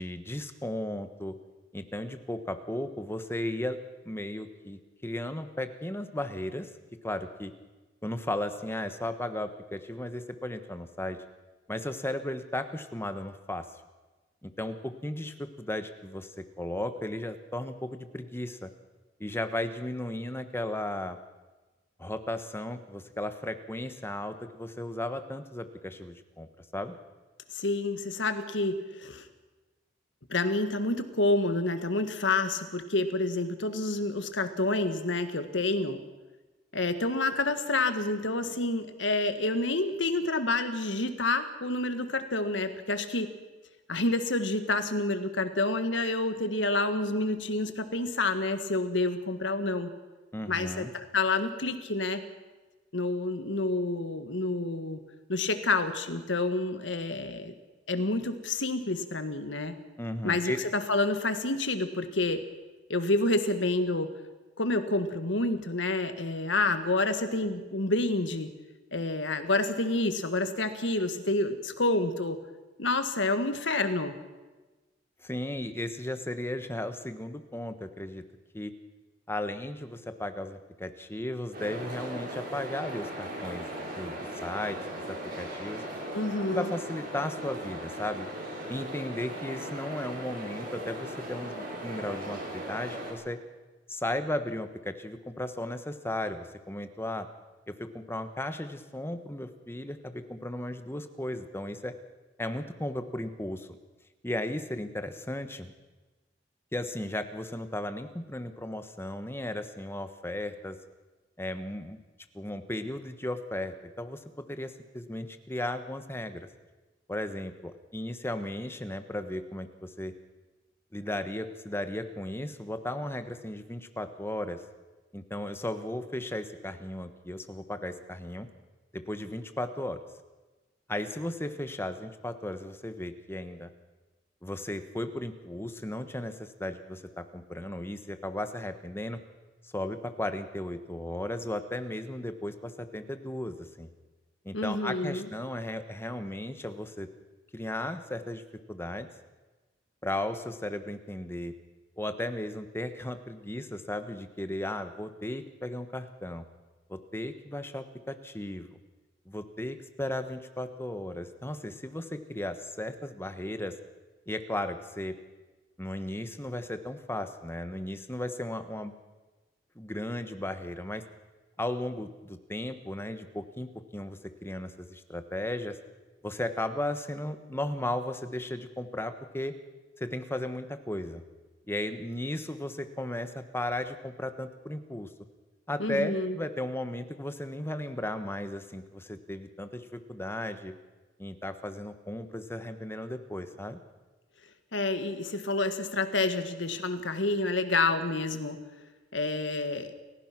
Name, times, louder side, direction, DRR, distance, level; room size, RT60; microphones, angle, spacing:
voice 1, 0.0-1.4 1.7-3.8 4.0-6.7 7.0-7.5 8.0-11.2 11.7-13.7 14.4-18.7 19.2-21.2 22.0-26.5 26.7-27.0 50.3-50.9 60.0-60.6 75.2-78.2 78.5-78.7 79.3-83.7 83.9-85.8 86.5-88.3 88.7-93.4 93.9-97.3 97.7-101.9 102.4-103.7 104.2-105.7 106.7-110.8 111.4-112.0 112.3-116.5 117.1-120.1 120.9-124.6 125.1-128.5 128.9-130.0 130.9-133.7 134.4-139.2 139.6-143.9 144.4-147.1 147.5-148.4 148.7-149.1 150.0-151.5 152.0-156.4 156.9-158.8 159.2-163.8 164.3-165.2 165.8-168.9 169.7-171.0 171.6-175.8 176.2-179.5 180.0-181.2 181.7-185.1 185.7-190.7 191.2-193.8, left 1 dB, 15° left, 9 dB, 1.3 m, -35 dB
voice 2, 27.5-29.3 30.3-36.0 36.7-43.3 43.9-49.9 50.5-52.2 52.9-55.0 55.3-57.5 57.9-59.8 60.2-62.4 62.9-64.1 64.6-68.5 68.9-72.4 72.8-74.2 86.1-86.7 144.5-145.3 185.8-186.4 194.7-198.6 199.1-199.9, left 2 dB, 85° left, 9 dB, 1.7 m, -28 dB
sound 1, 81.5-93.1, right 1 dB, 55° right, 6.5 m, -38 dB
29.0 x 15.5 x 6.1 m, 1.2 s
head